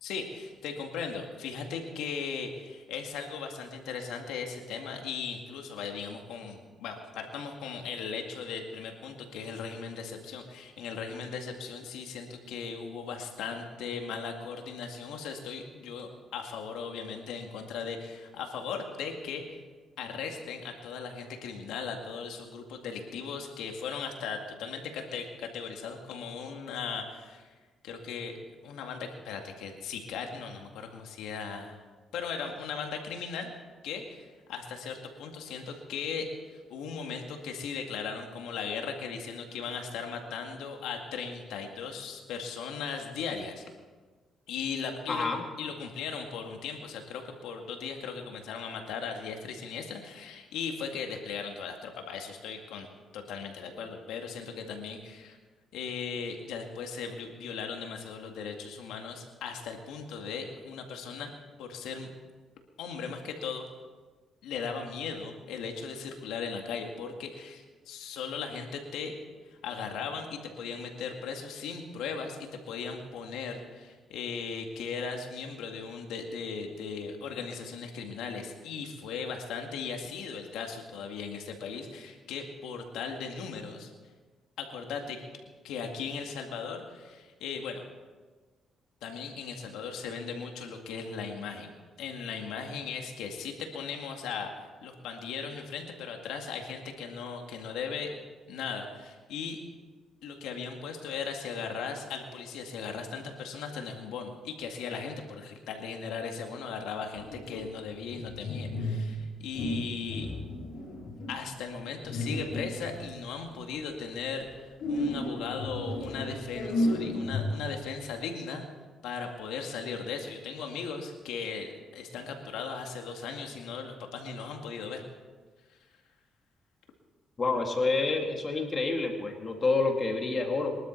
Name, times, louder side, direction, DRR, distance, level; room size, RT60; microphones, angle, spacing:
voice 1, 0.0-19.6 20.0-27.5 27.8-28.4 28.6-31.8 32.1-33.5 33.8-43.6 44.5-45.3 45.6-52.9 53.1-55.4 55.7-61.3 61.6-62.1 62.8-63.7 64.4-69.2 69.6-83.9 84.6-85.2 85.6-87.8 89.0-94.5 94.8-98.1 98.5-99.6 100.2-110.3 111.3-118.6 119.0-125.0, left 5 dB, 90° left, 3 dB, 2.1 m, -38 dB
voice 2, 45.1-45.4 127.4-130.8, left 3 dB, 35° left, 3 dB, 2.2 m, -28 dB
sound 1, 107.2-109.2 109.6-111.5 112.0-113.1 114.8-117.8, left 1 dB, 65° left, 5.8 m, -33 dB
22.5 x 12.5 x 4.6 m, 1.4 s
cardioid pair, 90°, 0 cm